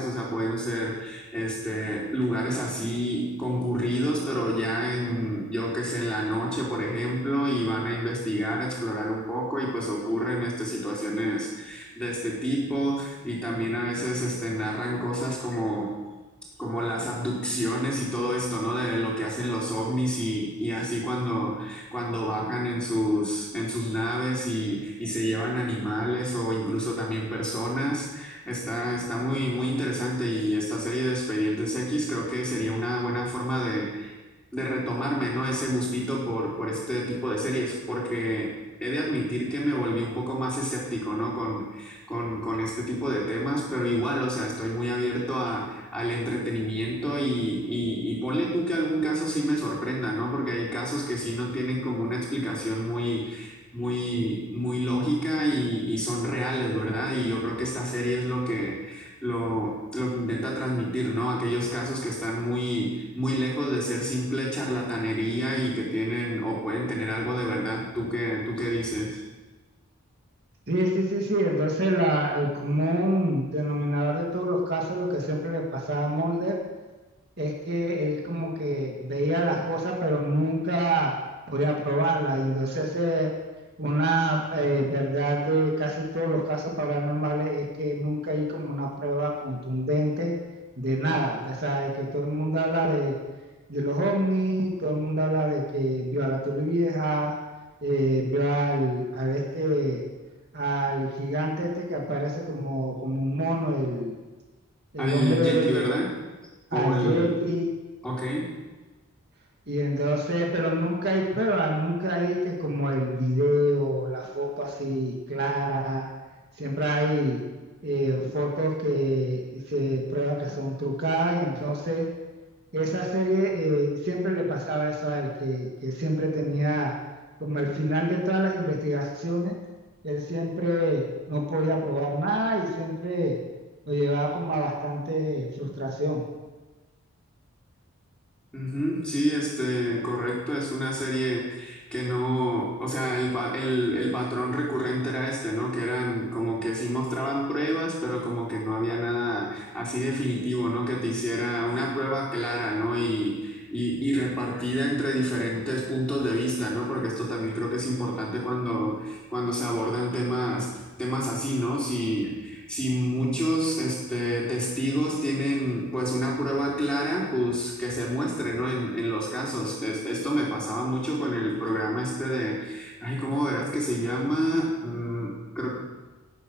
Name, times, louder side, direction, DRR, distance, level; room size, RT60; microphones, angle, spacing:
voice 1, 0.0-15.9 16.6-34.1 34.5-38.6 38.8-69.2 105.0-106.1 106.7-107.4 108.0-108.5 138.5-175.8, equal, 5° left, -5 dB, 4.0 m, -28 dB
voice 2, 70.7-76.6 77.4-81.1 81.5-83.3 83.8-90.3 90.8-93.2 93.7-97.3 97.8-100.0 100.5-104.1 104.9-105.9 106.7-107.7 109.7-116.1 116.6-117.4 117.8-122.1 122.7-126.9 127.4-129.5 130.0-133.4 133.9-136.2, right 1 dB, 50° right, 0 dB, 2.2 m, -26 dB
17.0 x 10.0 x 6.5 m, 1.2 s
head